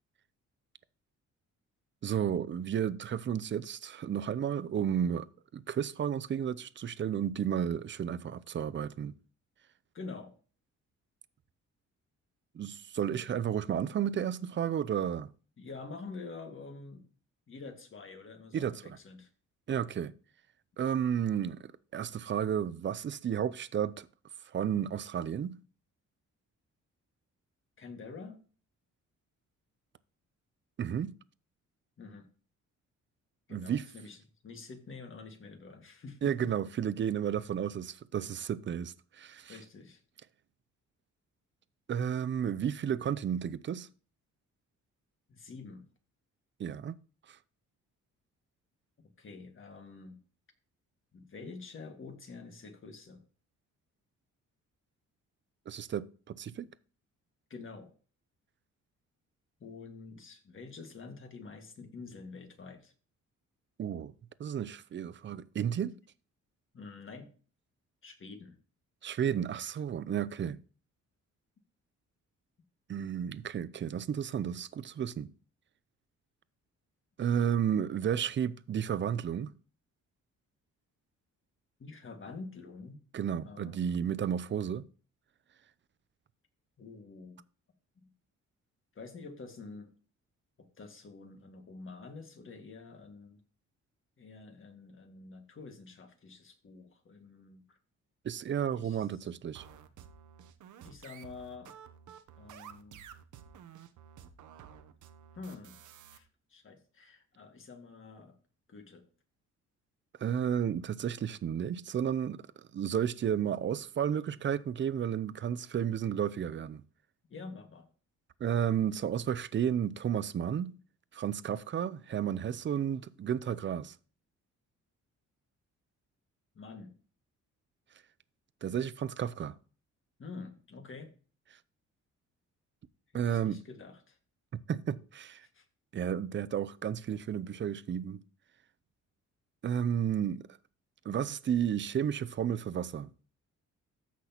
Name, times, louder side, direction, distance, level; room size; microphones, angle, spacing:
voice 1, 2.0-5.3 5.5-9.1 12.5-15.3 18.5-19.0 19.7-20.1 20.8-24.1 24.5-25.6 30.8-31.2 33.5-33.8 36.2-39.6 41.9-43.9 46.6-47.0 47.3-47.4 55.7-56.7 63.8-64.1 64.4-66.0 69.0-70.6 72.9-75.3 77.2-79.5 83.1-84.8 98.2-99.7 110.2-112.4 112.7-116.8 118.4-120.8 121.1-123.9 128.6-129.6 133.1-133.6 134.7-135.5 135.9-138.2 139.6-140.4 141.0-143.1, right 9 dB, 40° right, 0.5 m, -32 dB
voice 2, 9.9-10.3 15.6-17.1 17.5-19.3 27.8-28.4 32.0-32.3 33.5-34.2 34.4-36.5 39.5-40.0 45.3-45.9 49.2-50.2 51.1-53.2 57.5-57.9 59.6-62.9 66.7-67.3 68.0-68.6 81.8-83.0 83.4-84.2 86.8-87.4 88.0-88.1 89.0-89.9 90.6-93.4 94.2-97.8 98.7-99.0 100.8-101.8 102.4-103.0 105.3-105.8 106.1-108.4 108.7-109.1 117.3-117.9 126.5-126.9 130.2-131.1 133.1-134.2 135.4-135.6, left 4 dB, 45° left, 1.9 m, -47 dB
sound 1, 99.5-106.2, right 8 dB, 80° right, 0.9 m, -52 dB
14.0 x 6.0 x 2.9 m
cardioid pair, 110°, 30 cm